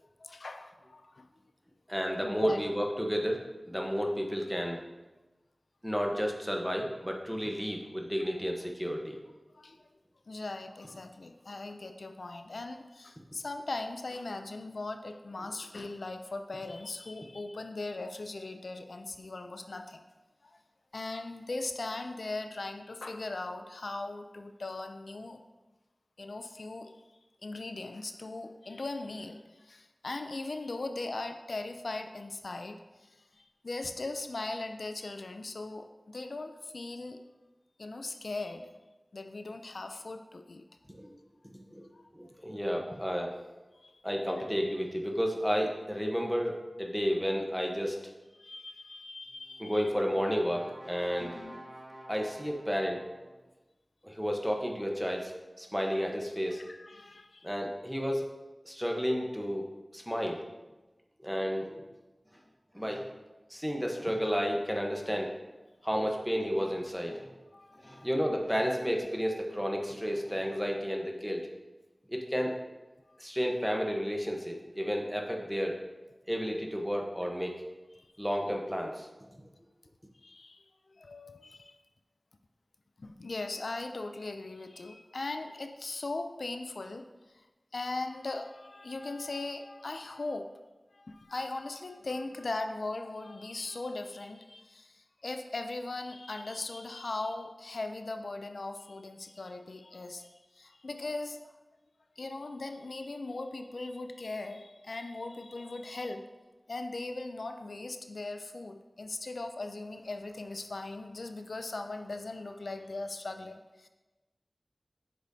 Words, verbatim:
And the more we work together, the more people can not just survive but truly live with dignity and security. Right, exactly. I get your point. And sometimes I imagine what it must feel like for parents who open their refrigerator and see almost nothing. And they stand there trying to figure out how to turn new, you know, few ingredients to into a meal. And even though they are terrified inside, they still smile at their children so they don't feel, you know, scared that we don't have food to eat. Yeah, uh, I completely agree with you because I remember a day when I just going for a morning walk and I see a parent who was talking to a child, smiling at his face, and he was struggling to smile. And by seeing the struggle, I can understand how much pain he was inside. You know, the parents may experience the chronic stress, the anxiety, and the guilt. It can strain family relationship, even affect their ability to work or make long-term plans. Yes, I totally agree with you. And it's so painful. And uh, you can say, I hope. I honestly think that world would be so different if everyone understood how heavy the burden of food insecurity is. Because, you know, then maybe more people would care and more people would help and they will not waste their food instead of assuming everything is fine just because someone doesn't look like they are struggling.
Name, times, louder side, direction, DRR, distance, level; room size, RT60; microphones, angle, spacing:
voice 1, 0.2-1.3 2.2-2.6 9.5-9.8 10.3-20.1 20.4-20.6 20.9-25.4 26.2-27.0 27.4-37.2 37.8-38.7 39.1-40.6 41.9-42.0 43.8-44.0 44.3-44.4 48.3-49.8 51.2-51.6 55.9-56.0 56.5-57.5 67.5-68.1 73.1-73.5 78.0-78.1 80.2-81.8 83.0-87.5 87.7-90.6 90.9-101.5 102.2-106.3 106.7-113.9, left 2 dB, 85° left, 7 dB, 0.4 m, -39 dB
voice 2, 1.9-4.9 5.8-9.2 40.9-41.1 41.7-41.9 42.1-43.3 44.0-48.0 49.6-51.4 52.1-53.1 54.0-56.6 57.4-58.3 58.6-59.7 59.9-60.4 61.2-61.9 62.7-63.1 63.5-65.3 65.8-67.3 67.8-71.4 72.1-72.5 73.2-75.8 76.3-77.5 78.2-79.1, equal, ahead, 1 dB, 1.0 m, -32 dB
Brass instrument, 49.3-53.5, right 1 dB, 50° right, 2.1 m, -49 dB
8.2 x 6.2 x 2.7 m, 1.1 s
wide cardioid pair, 55°, 0 cm